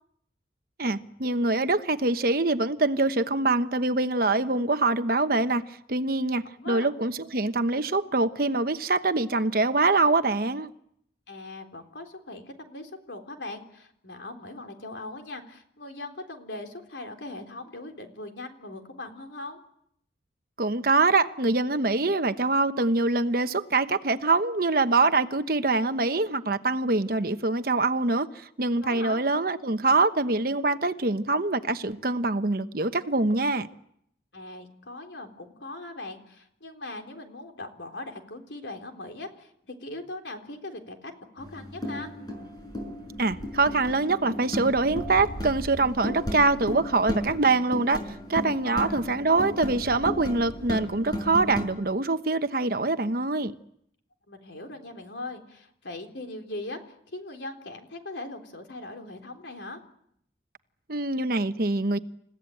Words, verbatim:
À, nhiều người ở Đức hay Thụy Sĩ thì vẫn tin vô sự công bằng tại vì quyền lợi vùng của họ được bảo vệ mà. Tuy nhiên nha, đôi lúc cũng xuất hiện tâm lý sốt ruột khi mà viết sách đó bị trầm trễ quá lâu á bạn. À, vẫn có xuất hiện cái tâm lý sốt ruột hả bạn? Mà ở Mỹ hoặc là châu Âu á nha, người dân có từng đề xuất thay đổi cái hệ thống để quyết định vừa nhanh và vừa công bằng hơn không? Cũng có đó, người dân ở Mỹ và châu Âu từng nhiều lần đề xuất cải cách hệ thống như là bỏ đại cử tri đoàn ở Mỹ hoặc là tăng quyền cho địa phương ở châu Âu nữa. Nhưng Có thay hả? đổi lớn á, thường khó tại vì liên quan tới truyền thống và cả sự cân bằng quyền lực giữa các vùng nha. À, có nhưng mà cũng khó hả bạn? Nhưng mà nếu mình muốn đọ bỏ đại cử tri đoàn ở Mỹ á, thì cái yếu tố nào khiến cái việc cải cách gặp khó khăn nhất ha? À, khó khăn lớn nhất là phải sửa đổi hiến pháp, cần sự đồng thuận rất cao từ quốc hội và các bang luôn đó. Các bang nhỏ thường phản đối tại vì sợ mất quyền lực nên cũng rất khó đạt được đủ số phiếu để thay đổi á bạn ơi. Mình hiểu rồi nha bạn ơi. Vậy thì điều gì á khiến người dân cảm thấy có thể thực sự thay đổi được hệ thống này hả? Ừm, như này thì người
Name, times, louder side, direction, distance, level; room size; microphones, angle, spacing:
voice 1, 0.8-10.7 20.6-33.7 43.2-48.0 48.3-53.5 60.9-62.0, right 3 dB, 55° right, 1.1 m, -24 dB
voice 2, 6.6-6.9 11.3-19.6 28.8-29.2 34.3-42.1 48.6-49.0 54.3-59.8, left 2 dB, 80° left, 3.7 m, -40 dB
sound 1, 41.4-51.7, equal, 20° left, 6.0 m, -35 dB
29.5 x 16.0 x 9.1 m
head